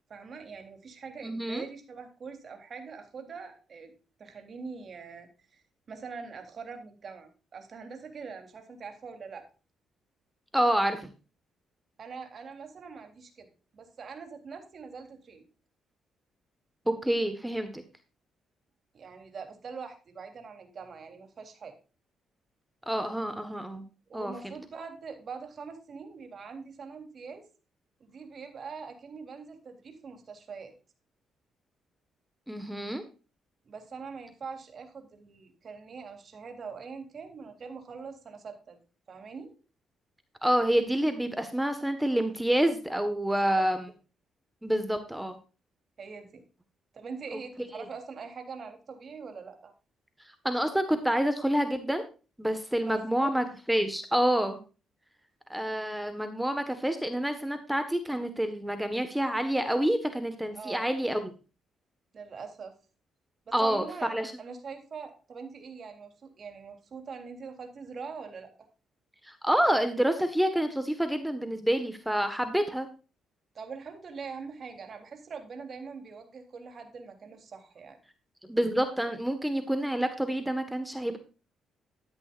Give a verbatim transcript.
فاهمة؟ يعني مفيش حاجة اجباري مهم. شبه كورس او حاجة اخدها آه، تخليني آه، مثلا اتخرج من الجامعة. اصل هندسة كده، مش عارفة انت عارفة ولا لا. اه، عارفه. انا انا مثلا ما عنديش كده، بس انا ذات نفسي نزلت تريد. اوكي، فهمتك. يعني ده بس ده لوحدي بعيدا عن الجامعة، يعني ما فيهاش حاجة. اه اه اه اه اه، ومفروض فهمتك. بعد بعد خمس سنين بيبقى عندي سنة امتياز. دي بيبقى أكني بنزل تدريب في مستشفيات. مهم. بس أنا ما ينفعش اخد الكارنيه أو الشهادة أو أيا كان من غير ما أخلص سنة ستة دي، فاهماني؟ اه، هي دي اللي بيبقى اسمها سنة الامتياز او بالظبط آم، كده. بالظبط، اه. هي دي. طب انتي ايه، كنت تعرفي اوكي. أصلا أي حاجة عن علاج طبيعي ولا لأ؟ انا اصلا كنت عايزة ادخلها جدا، بس المجموع بتهزري؟ ما كفاش. اه آه، المجموع ما كفاش لان انا السنة بتاعتي كانت المجاميع فيها عالية قوي، فكان التنسيق اه، عالي قوي. للأسف. بس اه، عموما فعلشان أنا شايفة، طب انتي ايه يعني مبسوط يعني مبسوطة ان انتي دخلتي زراعة ولا لأ؟ اه الدراسة فيها كانت لطيفة جدا بالنسبة لي فحبيتها. طب الحمد لله، اهم حاجة. انا بحس ربنا دايما بيوجه كل حد لمكانه الصح يعني. بالظبط، ممكن يكون علاج طبيعي ده ما كانش هيبقى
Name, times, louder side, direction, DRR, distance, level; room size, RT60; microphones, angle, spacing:
voice 1, 0.1-3.9 4.2-5.6 5.9-9.5 12.0-13.5 13.7-15.4 18.9-21.8 24.1-27.4 28.0-30.7 33.7-38.8 39.1-39.5 43.3-43.7 46.0-46.5 46.9-49.7 52.7-53.4 60.6-61.0 62.1-62.8 63.5-64.1 64.4-68.7 73.5-78.0, right 5 dB, 50° right, 5 dB, 3.5 m, -43 dB
voice 2, 1.2-1.6 10.5-11.1 16.8-17.8 22.9-23.8 24.1-24.6 32.5-33.0 40.4-43.9 44.6-45.4 47.3-47.4 47.7-47.8 50.2-52.1 52.4-54.6 55.5-61.3 63.5-64.3 69.2-72.9 78.5-81.2, right 1 dB, 5° right, 8 dB, 1.5 m, -28 dB
13.5 x 9.9 x 2.6 m, 0.33 s
cardioid pair, 90°, 0 cm